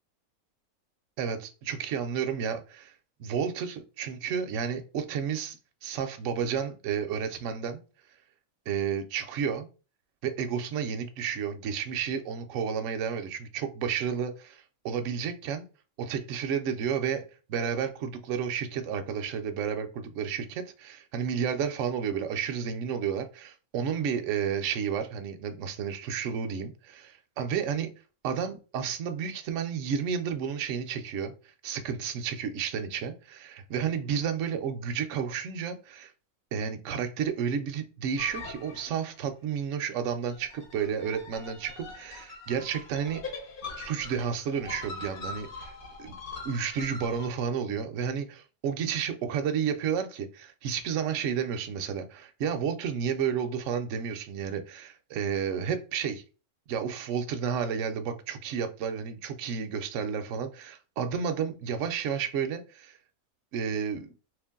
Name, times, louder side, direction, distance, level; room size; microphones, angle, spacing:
voice 1, 1.2-2.9 3.2-5.6 5.8-7.8 8.7-9.7 10.2-15.7 16.0-17.2 17.5-20.4 21.1-27.9 28.2-31.3 31.6-36.1 36.5-43.2 43.8-45.7 46.0-46.2 46.4-56.2 56.7-63.0 63.5-64.1, right 7 dB, 65° right, 0.9 m, -31 dB
sound 1, 38.2-39.1 40.2-47.3, left 3 dB, 40° left, 1.0 m, -42 dB
3.2 x 2.6 x 3.6 m
omnidirectional pair, 1.5 m